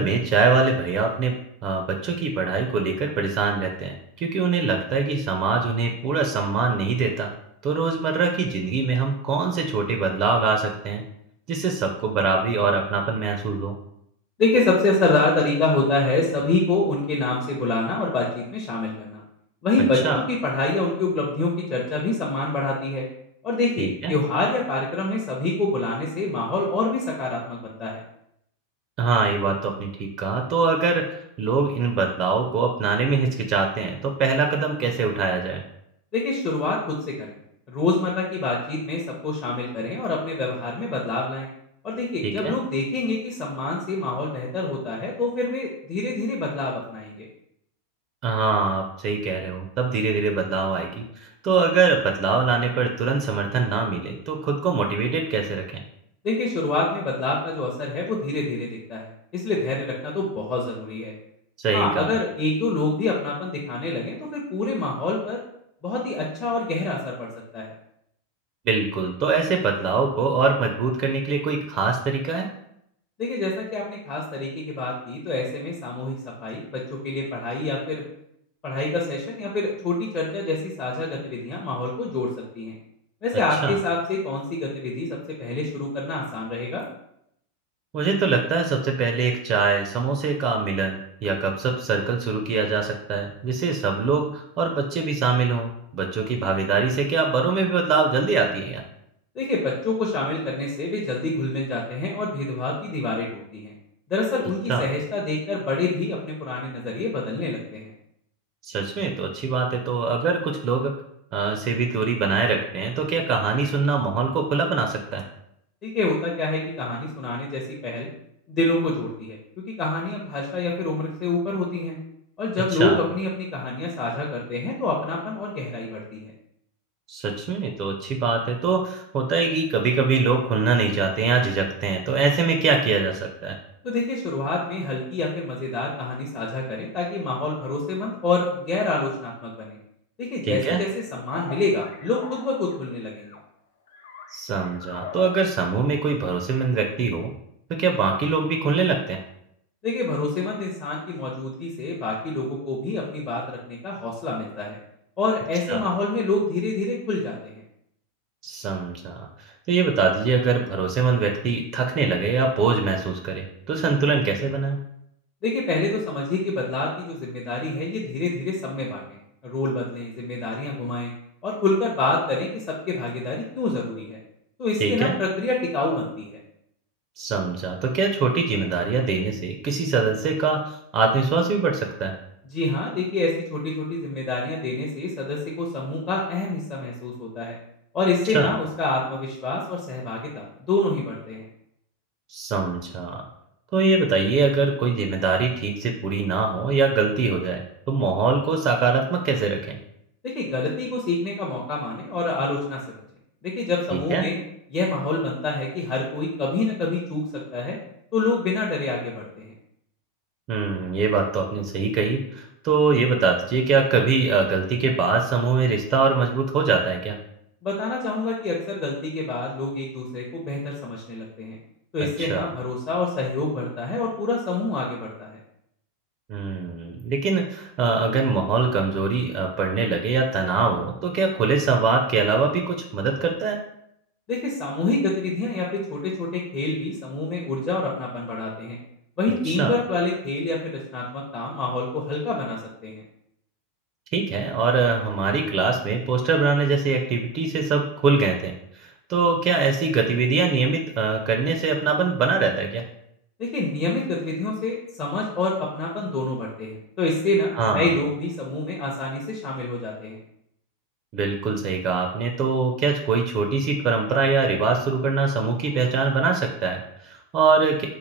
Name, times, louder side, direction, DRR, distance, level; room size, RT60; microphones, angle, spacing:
voice 1, 0.0-1.3 1.6-7.3 7.6-11.0 11.5-13.7 20.0-20.2 23.8-24.1 29.0-31.0 31.4-35.6 42.2-42.5 48.2-55.6 61.6-62.1 68.7-72.5 83.6-83.8 87.9-98.8 104.7-104.8 108.6-110.9 111.3-115.2 122.7-123.0 127.1-133.6 140.4-140.8 144.3-147.3 147.8-149.2 155.7-155.8 158.4-159.3 159.7-164.8 174.8-175.1 177.2-182.1 188.3-188.5 192.3-193.2 193.7-199.8 203.9-204.2 210.5-217.2 222.2-222.5 226.3-233.6 239.4-239.8 244.1-252.8 257.6-257.9 261.1-267.9, right 4 dB, 40° right, 4 dB, 0.4 m, -23 dB
voice 2, 14.4-19.2 19.6-23.1 23.4-28.0 36.1-37.3 37.7-41.5 41.8-47.2 56.2-61.1 61.7-65.4 65.8-67.7 73.2-78.0 78.6-82.3 82.5-82.7 83.2-86.8 99.3-103.7 104.1-107.9 115.8-118.1 118.5-119.4 119.7-122.0 122.4-126.3 133.8-139.8 140.2-143.3 149.8-154.8 155.2-157.6 165.4-171.1 171.4-174.2 174.6-176.4 182.5-187.6 187.9-191.4 200.2-203.0 203.4-204.4 204.7-207.2 207.5-207.8 208.1-209.5 217.6-221.6 221.9-225.4 234.3-238.8 239.2-243.0 253.4-260.2, left 2 dB, 30° left, -3 dB, 0.6 m, -26 dB
sound 1, 141.3-142.8 143.2-143.4 143.9-145.3, left 6 dB, 80° left, 0.5 m, -39 dB
3.0 x 2.4 x 4.0 m, 0.74 s
supercardioid pair, 135°, 0 cm